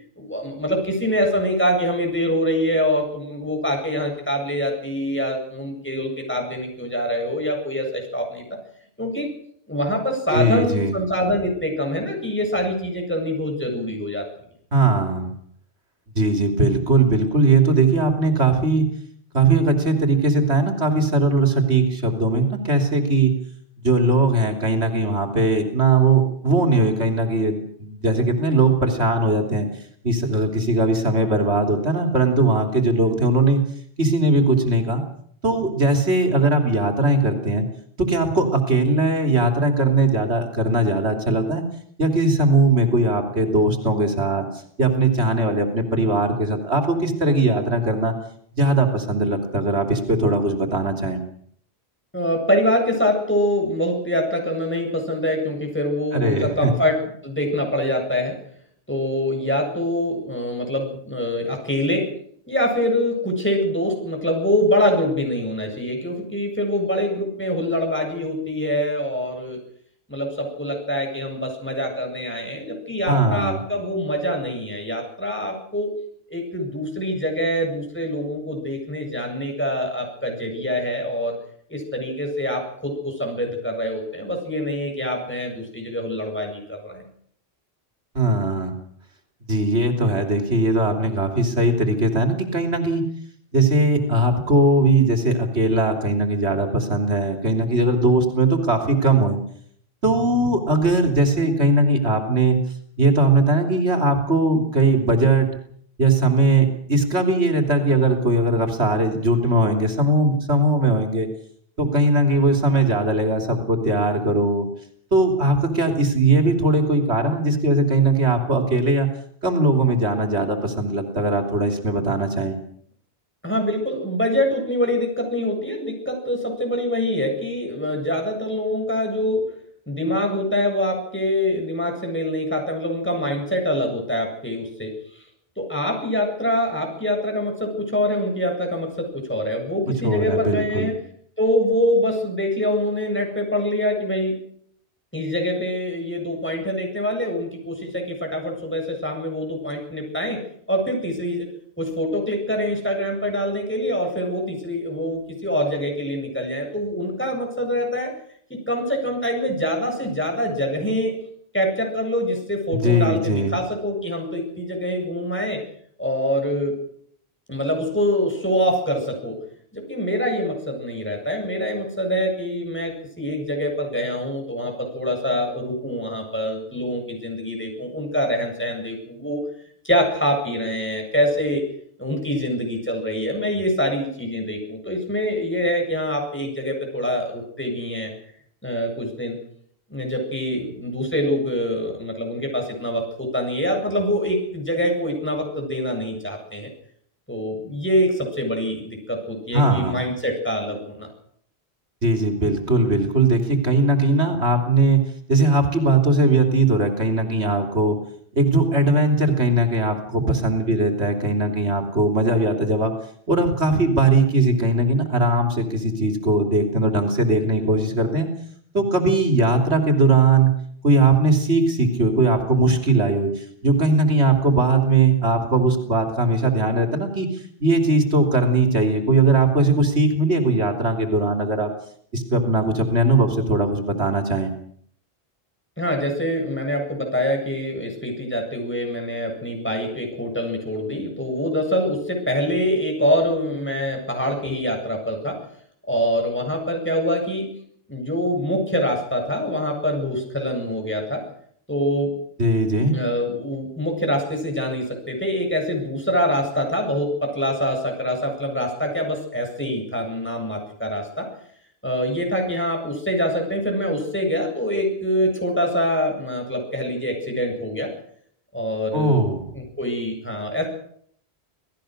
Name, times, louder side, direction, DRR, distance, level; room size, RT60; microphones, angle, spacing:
voice 1, 0.2-8.4 9.0-9.3 9.7-14.3 52.1-58.4 58.9-62.1 62.5-69.6 70.1-75.9 76.3-81.3 81.7-87.1 123.4-129.5 129.9-134.9 135.6-140.9 141.4-144.4 145.1-150.4 150.7-151.5 151.8-158.1 158.5-161.1 161.5-165.6 166.0-166.7 167.5-169.4 169.7-179.4 179.8-181.6 182.0-188.1 188.6-189.4 189.9-196.7 197.3-201.1 235.8-245.4 245.8-247.5 247.9-251.2 251.7-252.1 252.9-261.3 261.8-267.9 268.5-269.2 269.5-270.6, equal, 10° left, 2 dB, 8.1 m, -24 dB
voice 2, 10.3-10.9 14.7-15.3 16.2-18.9 19.3-23.3 23.8-29.7 30.0-33.6 34.0-35.0 35.4-37.7 38.0-41.6 42.0-44.5 44.8-48.2 48.6-51.2 56.1-56.7 73.1-73.6 88.2-88.7 89.5-93.0 93.5-99.4 100.0-102.6 103.0-105.5 106.0-111.3 111.8-114.7 115.1-119.1 119.4-122.5 139.9-140.9 162.7-163.5 199.5-199.9 202.0-205.0 205.3-208.0 208.4-212.9 213.3-218.3 218.7-220.5 220.8-227.3 227.6-231.7 232.1-234.5 252.4-252.9 268.9-269.5, right 2 dB, 80° right, 5 dB, 3.5 m, -19 dB
28.0 x 18.5 x 6.6 m, 0.64 s
omnidirectional pair, 1.1 m